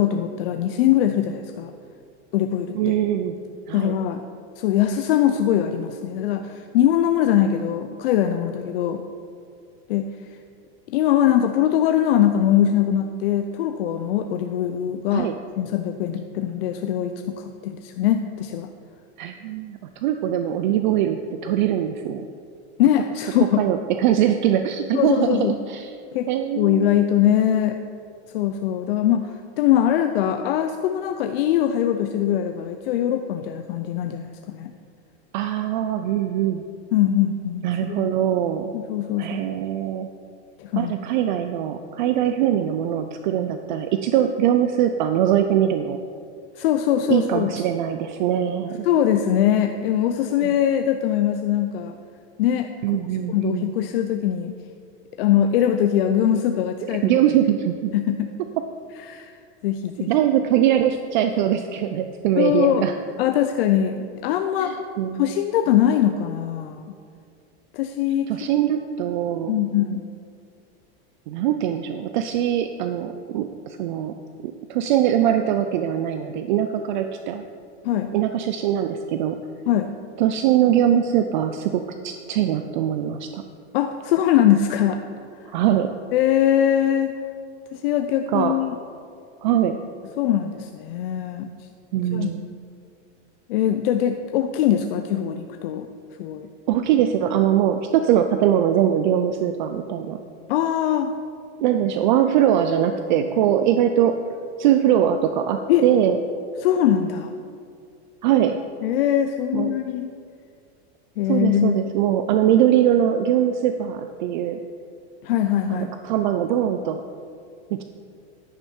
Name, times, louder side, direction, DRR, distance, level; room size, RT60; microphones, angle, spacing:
voice 1, 0.0-1.7 2.3-2.9 3.7-4.2 4.6-9.0 9.9-10.1 10.9-18.7 22.8-23.6 24.9-25.6 26.1-26.3 26.6-27.8 28.3-34.7 36.9-38.1 38.7-39.4 40.6-41.0 46.6-47.5 48.8-52.0 52.4-52.7 53.3-54.6 55.2-57.0 57.9-58.3 59.0-59.4 59.6-60.1 62.4-62.8 63.2-64.8 65.2-66.9 67.7-68.5 69.5-70.1 77.8-78.1 79.7-79.9 83.7-85.0 85.4-85.5 86.1-87.1 87.7-88.8 90.2-91.5 92.1-92.3 93.5-95.9 96.2-96.5 100.5-101.1 105.7-105.9 106.6-107.3 108.8-110.1 111.2-111.9 115.2-115.9, left 10 dB, 55° left, 6 dB, 0.5 m, -22 dB
voice 2, 2.7-3.3 3.7-4.0 15.1-15.3 19.2-22.3 23.6-25.9 26.3-27.0 35.3-36.6 37.6-38.7 39.2-40.1 40.8-46.0 47.1-48.9 50.4-50.5 52.8-53.7 56.8-57.9 60.1-62.9 64.6-65.3 68.3-69.6 71.3-74.2 74.4-77.4 78.1-79.4 80.2-83.4 85.5-85.9 88.3-88.5 89.4-89.8 91.9-92.4 96.7-100.2 101.6-104.2 104.6-106.2 108.2-108.6 109.5-109.7 111.3-114.6 115.7-117.0 117.7-117.8, right 10 dB, 45° right, 7 dB, 0.4 m, -22 dB
10.0 x 9.1 x 4.4 m, 2.3 s
supercardioid pair, 170°, 34 cm